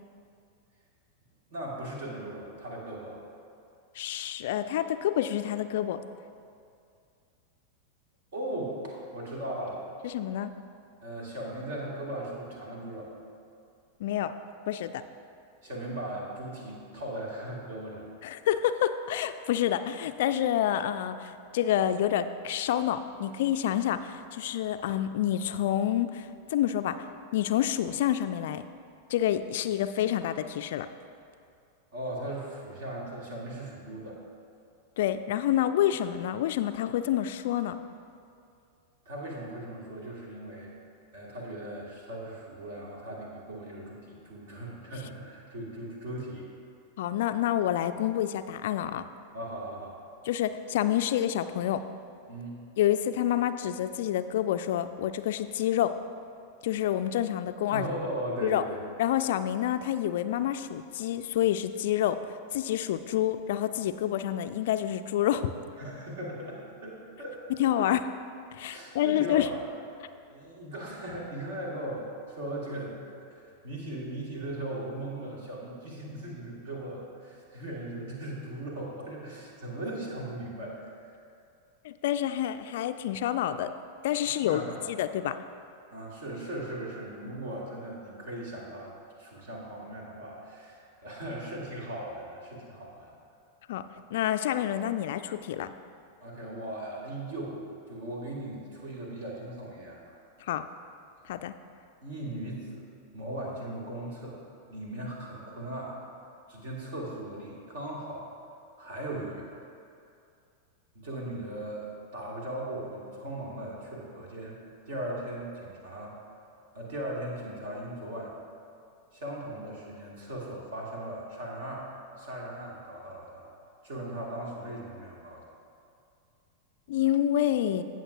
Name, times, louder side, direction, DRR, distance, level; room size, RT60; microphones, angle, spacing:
voice 1, 1.5-3.2 8.3-9.8 11.0-13.1 15.6-18.1 31.9-34.2 39.1-40.7 41.1-46.5 49.3-50.0 52.3-52.6 57.7-58.8 65.8-67.7 68.7-69.6 70.0-73.0 73.3-81.1 84.2-84.9 85.9-93.1 96.2-100.2 102.0-102.9 103.1-104.4 104.7-106.0 106.5-108.3 108.8-109.6 110.9-114.6 114.9-116.1 116.7-118.3 119.1-121.9 122.2-123.5 123.8-125.4, right 1 dB, 60° right, -3 dB, 2.0 m, -38 dB
voice 2, 4.0-6.0 10.0-10.5 14.0-14.3 14.7-15.0 18.2-27.1 27.3-28.6 29.1-30.9 35.0-37.8 47.0-49.0 50.3-51.8 52.8-56.0 56.6-57.8 58.4-58.6 59.0-62.2 62.5-65.5 67.6-68.0 68.5-69.5 81.8-83.7 84.0-85.4 93.7-93.8 94.1-95.7 100.4-100.7 101.3-101.5 126.9-127.8, left 11 dB, 55° left, 10 dB, 0.3 m, -28 dB
17.5 x 6.4 x 2.6 m, 2.5 s
figure-of-eight pair, 90°, 0 cm